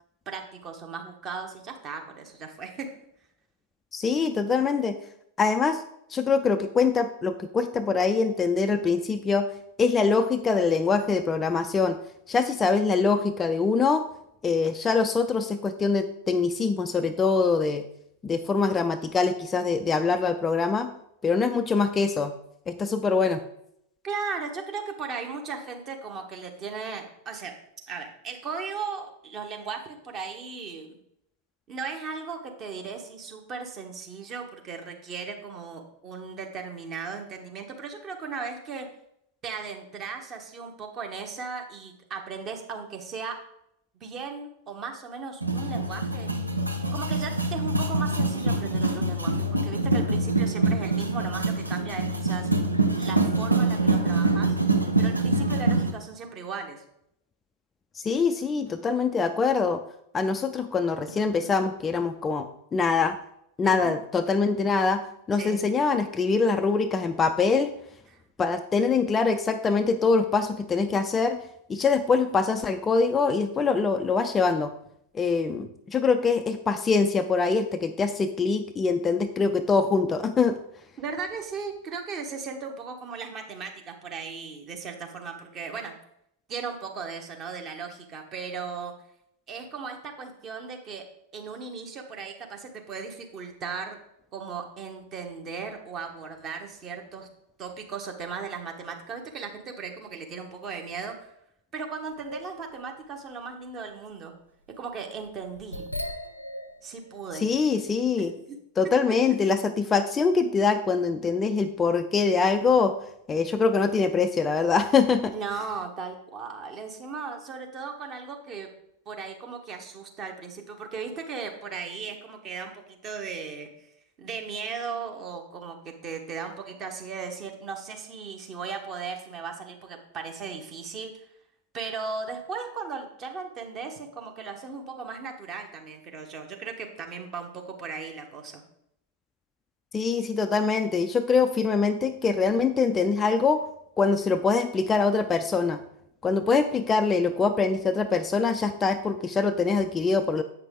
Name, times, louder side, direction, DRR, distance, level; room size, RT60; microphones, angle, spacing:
voice 1, 0.3-2.9 24.0-27.5 27.9-30.9 31.7-38.9 39.4-43.4 44.0-46.3 46.9-52.5 53.0-54.6 55.0-56.8 61.4-61.5 63.6-63.9 65.3-65.7 68.1-68.2 81.0-85.9 86.5-88.9 89.5-91.0 91.3-94.0 94.3-97.3 97.6-101.3 101.7-104.3 104.8-105.9 106.8-107.5 108.2-108.6 115.3-118.7 119.0-123.7 124.2-131.2 131.7-138.6, right 5 dB, 30° right, 3 dB, 1.2 m, -37 dB
voice 2, 3.9-5.0 5.4-5.8 6.1-9.5 9.8-12.0 12.3-14.0 14.4-17.8 18.2-20.9 21.2-22.3 22.7-23.4 58.0-59.8 60.1-63.2 63.6-67.7 68.4-71.4 71.7-74.7 75.1-80.6 107.3-108.3 108.8-113.0 113.3-115.3 139.9-143.6 144.0-145.8 146.2-150.4, left 4 dB, 20° left, 8 dB, 0.4 m, -24 dB
sound 1, 45.4-55.9, right 2 dB, 85° right, 0.7 m, -25 dB
sound 2, 102.0-103.3 103.6-103.7 105.2-107.3 107.7-107.8, left 1 dB, 90° left, 0.5 m, -38 dB
8.1 x 5.7 x 3.9 m, 0.76 s
figure-of-eight pair, 90°, 0 cm